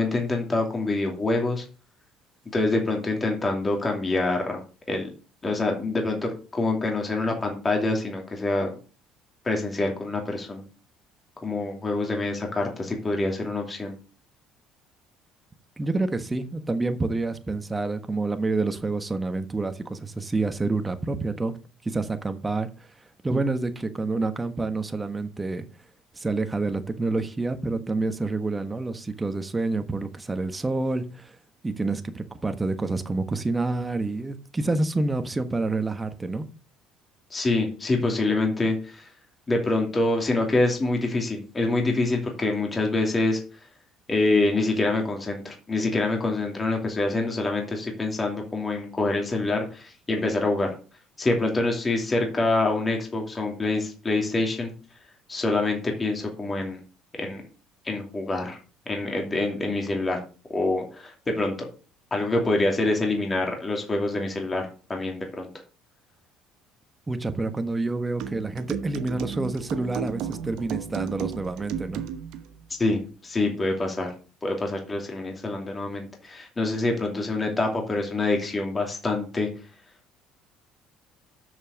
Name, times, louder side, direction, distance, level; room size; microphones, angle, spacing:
voice 1, 0.0-1.6 2.5-5.1 5.4-8.7 9.4-10.6 11.4-13.9 37.3-39.1 39.5-43.4 44.1-50.7 51.2-54.7 55.3-56.8 57.1-57.4 57.8-58.6 58.9-60.2 60.5-61.7 62.1-65.5 72.8-74.1 74.4-79.5, left 2 dB, 25° left, 2.6 m, -26 dB
voice 2, 15.8-21.5 21.8-22.7 23.2-25.6 26.1-31.3 31.6-36.5 67.1-72.0, right 3 dB, 15° right, 1.3 m, -28 dB
sound 1, 68.2-72.5, right 9 dB, 70° right, 0.9 m, -34 dB
7.3 x 6.4 x 6.4 m
supercardioid pair, 100°, 0 cm